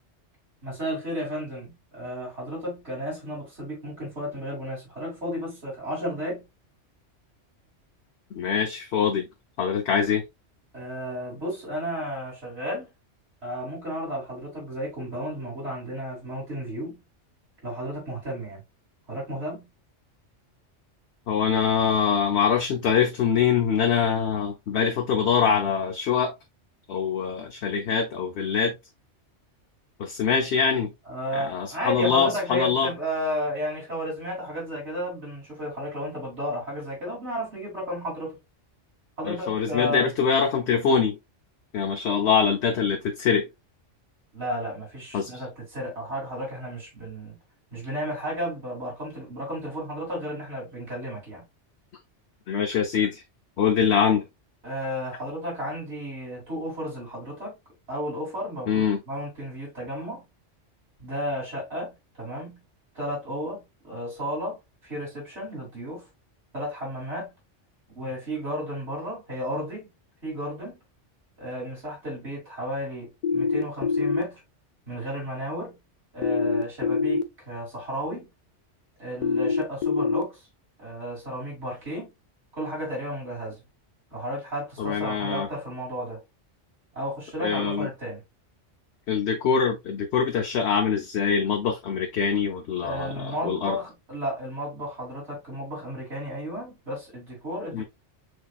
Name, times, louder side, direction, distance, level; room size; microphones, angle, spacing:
voice 1, 0.6-6.5 10.7-12.9 13.4-17.0 17.6-18.6 19.1-19.7 30.2-30.3 31.1-38.4 39.2-40.1 44.3-47.4 47.7-51.4 54.6-57.6 57.9-60.2 61.0-62.6 62.9-64.6 64.8-66.1 66.5-67.3 68.0-69.9 70.2-70.8 71.4-74.4 74.9-75.8 76.1-78.3 79.0-80.5 80.8-82.1 82.5-83.6 84.1-86.2 86.9-88.2 92.8-97.8, equal, 60° right, 3.6 m, -33 dB
voice 2, 8.3-9.3 9.6-10.2 21.3-26.3 26.9-28.8 30.0-30.9 31.3-32.9 39.2-41.2 41.7-43.5 45.1-45.3 52.5-53.2 53.6-54.2 58.7-59.0 84.8-85.5 87.4-87.9 89.1-93.8 97.7-97.8, left 6 dB, 65° left, 0.9 m, -24 dB
sound 1, 73.2-74.2 76.2-77.2 79.2-80.2, left 5 dB, 45° left, 0.7 m, -24 dB
6.4 x 2.7 x 2.4 m
omnidirectional pair, 1.3 m